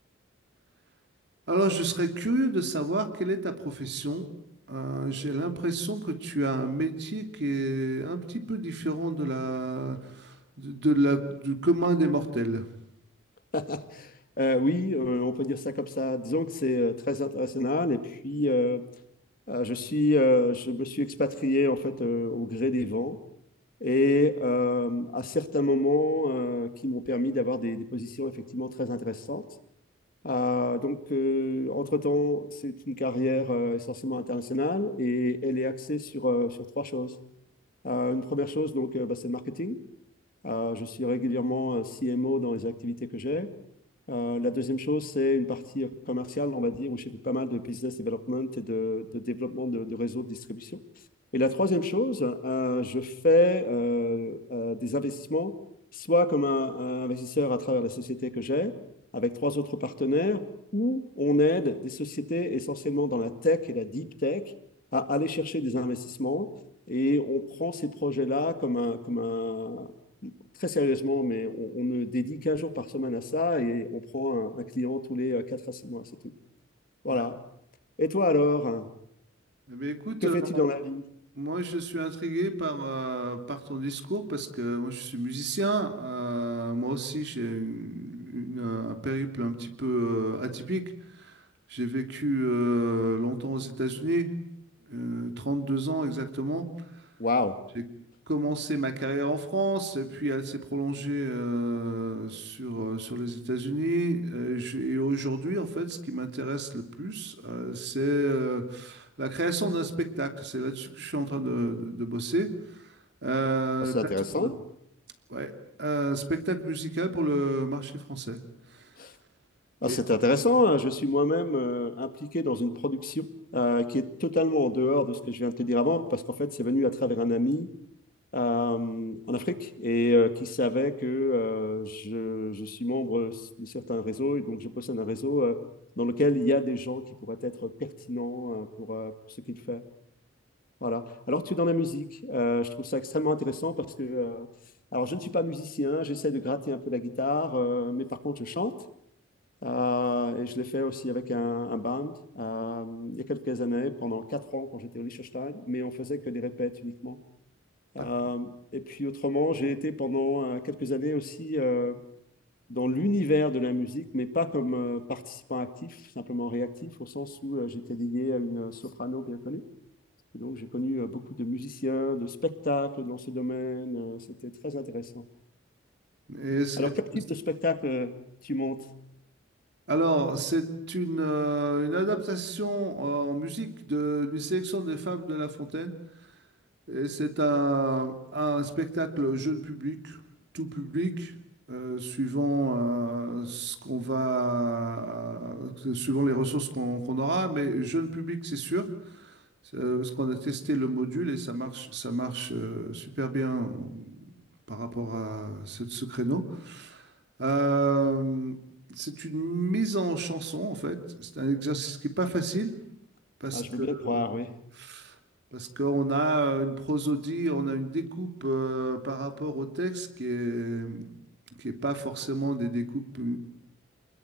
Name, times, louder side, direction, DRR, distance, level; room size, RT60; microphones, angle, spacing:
voice 1, 1.5-4.3 4.7-12.6 77.1-77.2 79.7-80.6 81.3-90.8 91.2-91.3 91.7-94.3 94.9-96.7 98.3-112.5 113.2-113.9 114.3-114.5 115.3-115.5 115.8-118.4 119.8-120.0 176.3-176.9 179.9-185.9 186.9-190.2 190.5-191.3 191.7-198.9 199.1-199.4 199.7-204.4 204.7-207.0 207.4-208.6 208.9-212.7 213.4-214.4 214.8-215.1 215.5-221.1 221.6-223.4, right 2 dB, 60° right, 8 dB, 3.0 m, -29 dB
voice 2, 13.5-18.8 19.5-23.2 23.8-29.4 30.2-37.2 37.8-39.8 40.4-43.5 44.1-50.7 51.3-55.5 55.9-58.8 59.1-60.4 60.7-64.4 64.9-66.5 66.9-69.9 70.2-70.3 70.6-76.1 77.0-77.4 78.0-78.9 80.2-81.0 97.2-97.6 113.9-114.5 119.0-119.1 119.8-123.3 123.5-127.7 128.3-135.6 136.0-139.8 140.8-144.5 144.9-148.7 149.6-157.2 157.9-162.0 162.7-169.7 170.3-175.2 176.8-178.2 178.4-178.9 213.5-214.6, left 2 dB, 45° left, 10 dB, 2.1 m, -28 dB
29.0 x 21.0 x 9.1 m, 0.72 s
head